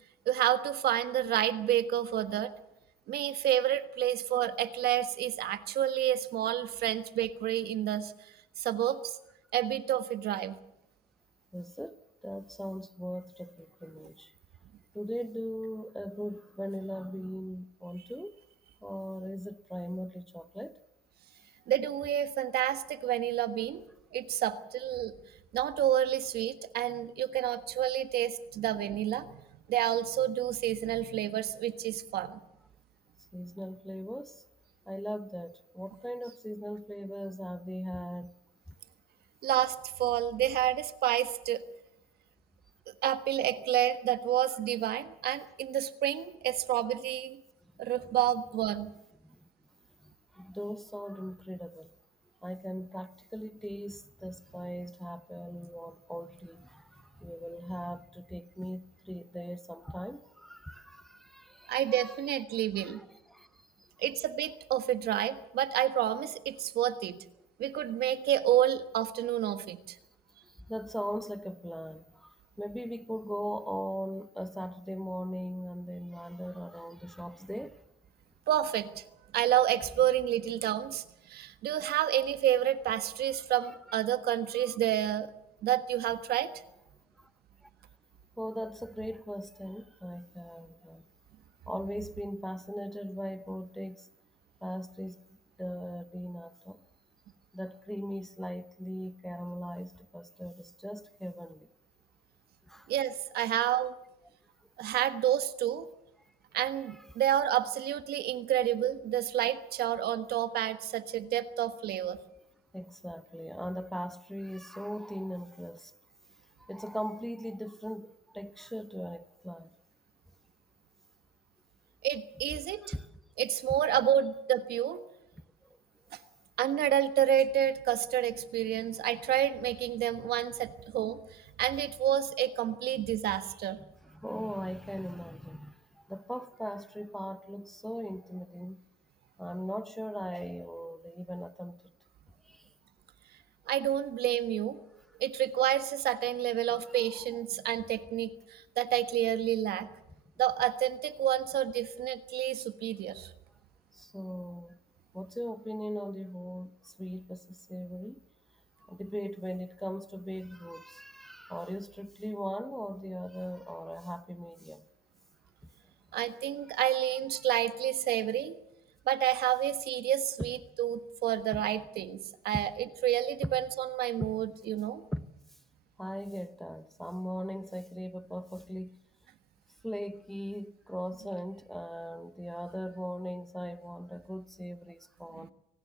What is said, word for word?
You have to find the right baker for that. My favorite place for eclairs is actually a small French bakery in the s- suburbs, a bit of a drive. Is it? That sounds worth the pilgrimage. Do they do a good vanilla bean one too? Or is it primarily chocolate? They do a fantastic vanilla bean. It's subtle, not overly sweet, and you can actually taste the vanilla. They also do seasonal flavors, which is fun. Seasonal flavors? I love that. What kind of seasonal flavors have they had? Last fall, they had a spiced apple eclair that was divine, and in the spring, a strawberry rhubarb one. Those sound incredible. I can practically taste the spiced apple one already. You will have to take me three there sometime. I definitely will. It's a bit of a drive, but I promise it's worth it. We could make a whole afternoon of it. That sounds like a plan. Maybe we could go on a Saturday morning and then wander around the shops there. Perfect. I love exploring little towns. Do you have any favorite pastries from other countries there that you have tried? Oh, that's a great question. I have uh, always been fascinated by Bordeaux pastries de, de nata. That creamy, slightly caramelized custard is just heavenly. Yes, I have had those too, and they are absolutely incredible. The slight char on top adds such a depth of flavor. Exactly. And the pastry is so thin and crisp. It's a completely different texture to an eggplant. It is it. It's more about the pure, unadulterated custard experience. I tried making them once at home, and it was a complete disaster. Oh, I can imagine. The puff pastry part looks so intimidating. I'm not sure I would even attempt it. I don't blame you. It requires a certain level of patience and technique that I clearly lack. The authentic ones are definitely superior. So, what's your opinion on the whole sweet versus savory debate when it comes to baked goods? Are you strictly one or the other, or a happy medium? I think I lean slightly savory, but I have a serious sweet tooth for the right things. I, it really depends on my mood, you know. I get that. Some mornings I crave a perfectly flaky croissant, and the other mornings I want a good savory scone.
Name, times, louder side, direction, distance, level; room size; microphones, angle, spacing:
voice 1, 0.2-2.5 3.1-8.1 8.6-9.2 9.5-10.6 21.7-23.8 24.1-25.1 25.5-29.3 29.7-32.4 39.4-41.6 43.0-47.4 47.8-48.9 61.7-63.0 64.0-67.2 67.6-69.8 78.5-79.0 79.3-85.3 85.6-86.5 102.9-103.9 104.8-105.9 106.5-112.2 122.0-122.8 123.4-125.0 126.6-131.2 131.6-133.8 143.7-144.8 145.2-149.9 150.4-153.3 166.1-168.6 169.1-172.2 172.4-172.7 173.0-175.0, right 11 dB, 70° right, 1.5 m, -29 dB
voice 2, 11.5-12.0 12.2-14.3 14.9-18.3 18.8-20.8 33.3-34.4 34.9-38.3 38.7-38.8 49.2-49.5 50.0-51.9 52.4-62.2 62.8-63.9 69.6-69.7 70.4-77.8 83.7-84.0 84.5-84.8 87.2-87.3 87.6-87.7 88.4-91.1 91.7-94.1 94.6-95.2 95.6-96.9 97.5-101.7 102.7-102.9 106.2-106.3 106.9-107.0 112.7-115.9 116.6-119.7 122.8-123.1 125.6-125.8 133.8-138.8 139.4-141.8 142.4-142.7 146.7-147.4 153.9-154.8 155.1-158.2 158.8-164.8 166.6-167.1 170.4-170.5 171.5-171.6 172.5-172.6 173.4-173.5 174.2-174.4 175.1-175.2 175.5-175.6 176.0-179.0 179.8-185.5, equal, ahead, 0.8 m, -39 dB
23.5 x 19.0 x 7.0 m
cardioid pair, 110°, 17 cm